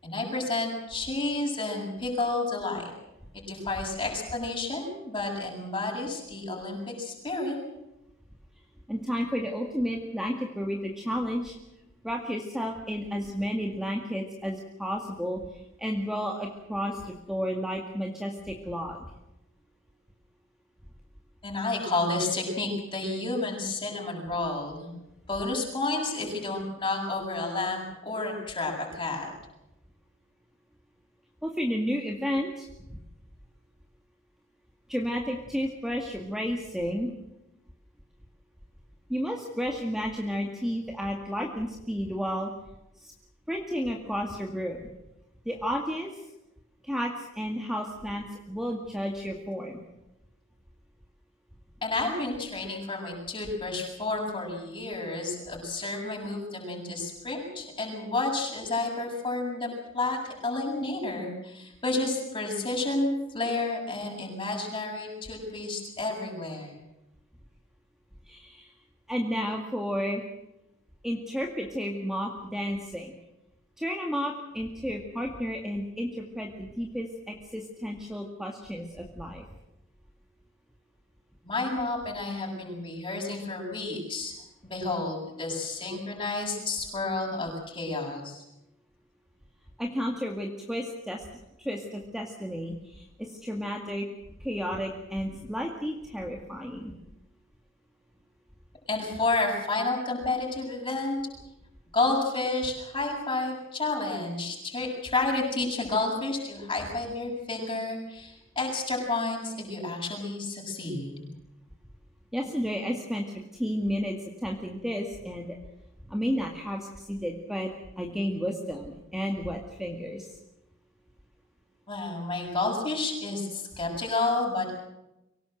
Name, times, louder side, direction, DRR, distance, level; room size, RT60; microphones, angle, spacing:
voice 1, 0.0-2.9 3.5-7.6 21.4-24.9 25.3-29.3 51.8-66.8 81.4-84.4 84.6-88.4 98.9-101.2 101.9-111.2 121.9-124.7, left 2 dB, 25° left, -1 dB, 7.7 m, -30 dB
voice 2, 8.9-11.6 12.0-19.1 31.4-33.0 34.9-37.1 39.1-42.5 43.0-43.1 43.5-44.9 45.5-46.2 46.8-49.8 68.3-68.7 69.1-70.2 71.0-73.2 73.8-79.4 89.8-91.3 91.6-94.1 94.4-96.9 112.3-115.6 116.1-117.7 118.0-120.4, equal, ahead, 1 dB, 2.1 m, -32 dB
24.5 x 18.0 x 7.9 m, 0.91 s
head